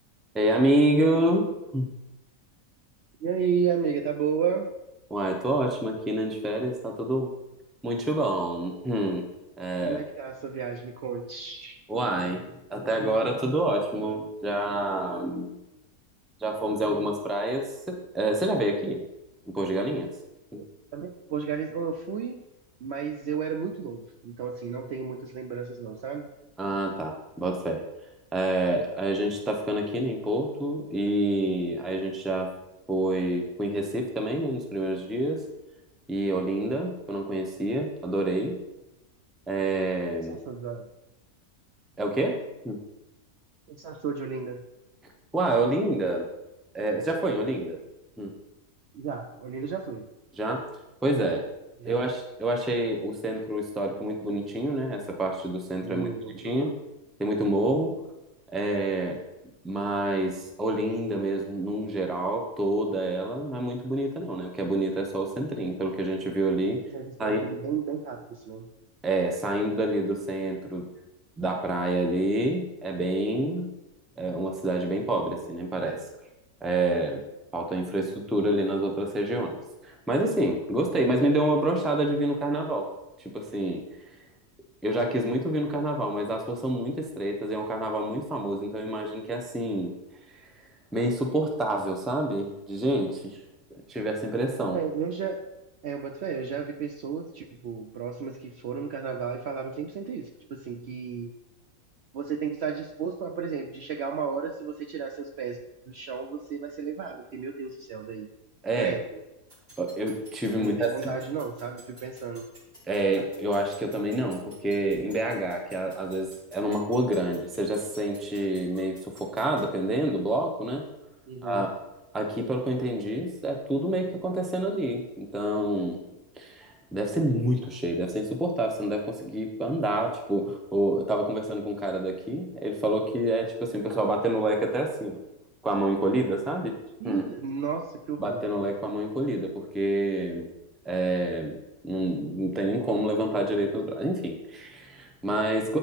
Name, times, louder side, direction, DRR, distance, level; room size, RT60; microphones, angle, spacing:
voice 1, 0.3-1.9 5.1-7.3 7.8-9.3 9.6-10.0 11.9-15.6 16.4-19.0 19.5-20.1 20.5-20.6 26.6-27.8 28.3-32.5 32.9-35.4 36.1-38.6 39.5-40.4 42.0-42.4 42.6-42.8 45.3-46.2 46.7-47.8 48.2-48.3 50.4-50.6 51.0-51.4 51.8-56.1 56.3-56.7 57.2-58.0 58.5-59.2 59.6-66.8 67.2-67.5 69.0-70.8 71.4-73.7 74.2-76.0 76.6-77.2 77.5-82.9 83.3-83.8 84.8-89.9 90.3-90.5 90.9-93.4 93.9-94.8 108.6-109.0 109.8-110.9 112.9-120.8 121.4-121.7 122.1-126.0 126.4-135.2 135.6-136.8 137.0-137.2 138.2-140.5 140.8-141.6 141.8-145.8, right 1 dB, ahead, 2 dB, 0.5 m, -27 dB
voice 2, 3.2-4.7 9.8-11.8 20.6-20.7 20.9-22.4 22.8-26.3 40.3-40.9 43.7-44.6 48.9-50.1 51.8-52.0 55.8-56.8 66.9-68.7 94.7-95.4 95.8-101.3 102.1-105.6 105.9-108.3 108.8-109.2 110.5-112.5 121.3-121.7 136.6-136.7 137.0-138.4, right 6 dB, 65° right, 3 dB, 0.7 m, -33 dB
sound 1, 109.5-119.6, right 1 dB, 40° right, 2.2 m, -50 dB
8.6 x 4.2 x 4.1 m, 0.95 s
omnidirectional pair, 1.5 m